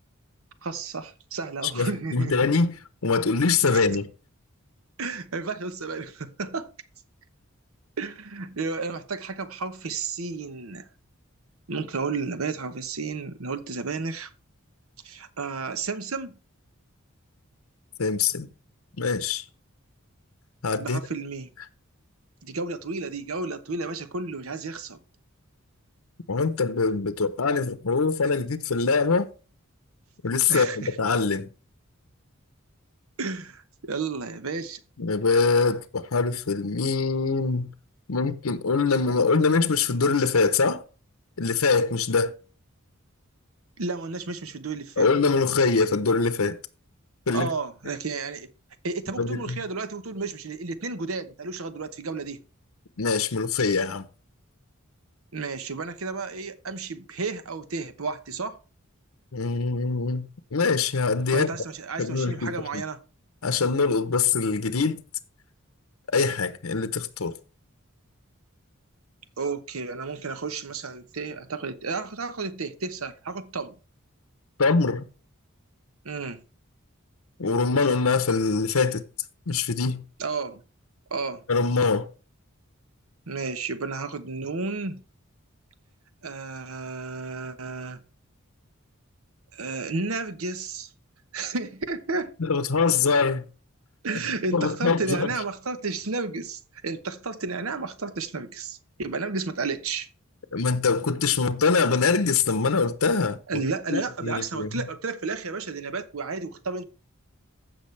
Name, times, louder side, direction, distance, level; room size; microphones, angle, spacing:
voice 1, 0.6-2.4 3.7-3.8 5.0-6.7 8.0-10.9 11.7-14.3 15.0-16.4 20.7-21.5 22.4-25.0 30.5-31.0 33.2-34.8 43.8-45.1 47.3-48.5 48.8-52.4 55.3-58.6 61.3-63.0 69.4-73.7 76.0-76.4 80.2-80.6 81.1-81.4 83.3-85.0 86.2-88.0 89.5-90.9 91.3-92.3 94.0-100.1 103.5-106.8, right 4 dB, 75° right, 0.9 m, -32 dB
voice 2, 1.6-4.1 18.0-18.5 19.0-19.4 20.6-21.0 26.3-29.3 30.2-31.5 35.0-37.7 38.1-40.8 41.4-42.3 45.0-46.6 47.3-47.5 49.2-49.6 53.0-54.1 59.3-61.5 62.0-62.8 63.4-65.0 66.1-67.4 74.6-75.0 77.4-79.0 79.5-80.0 81.5-82.1 92.4-93.4 94.5-95.3 100.5-103.6 103.9-104.7, left 4 dB, 85° left, 0.8 m, -23 dB
15.0 x 6.3 x 3.3 m
head